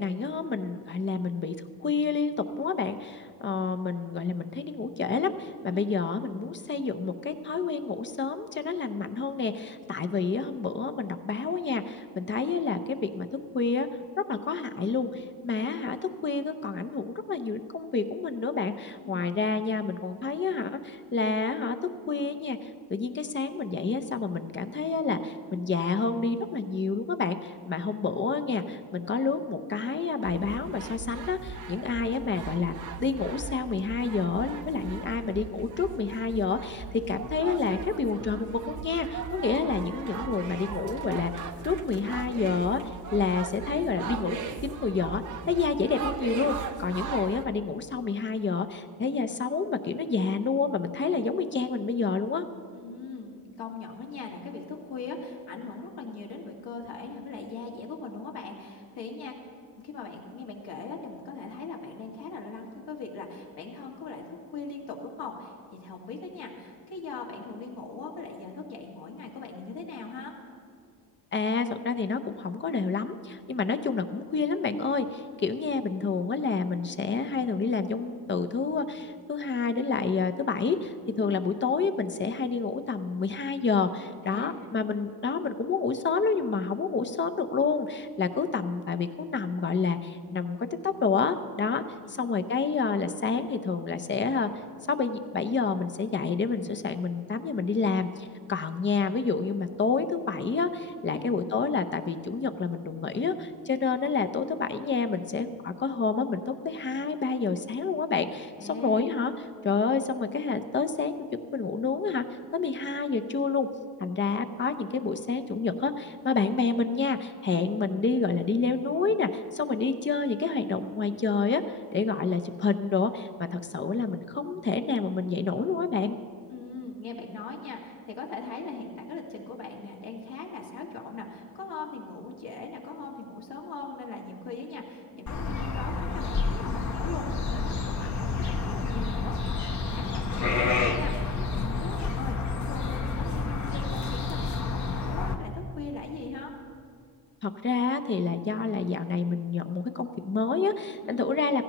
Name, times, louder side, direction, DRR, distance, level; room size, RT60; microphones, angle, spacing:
voice 1, 0.0-1.5 1.8-13.3 13.5-13.9 14.3-21.8 22.1-42.8 43.1-44.4 44.6-45.2 45.5-52.4 71.3-91.8 92.1-94.5 94.9-109.3 109.6-112.2 112.5-113.7 114.0-126.2 147.4-151.6, left 5 dB, 25° left, 10 dB, 0.7 m, -29 dB
sound 1, 30.2-47.5, right 6 dB, 45° right, 0.7 m, -38 dB
voice 2, 52.7-59.4 59.8-70.3 75.3-75.4 81.2-81.4 84.2-84.5 92.0-92.2 101.1-101.4 108.6-109.1 126.5-146.5 151.0-151.3, left 4 dB, 65° left, 1 dB, 2.0 m, -40 dB
sound 2, 135.3-145.3, left 4 dB, 45° left, 1.1 m, -29 dB
16.0 x 15.0 x 3.0 m, 2.2 s
cardioid pair, 100°, 41 cm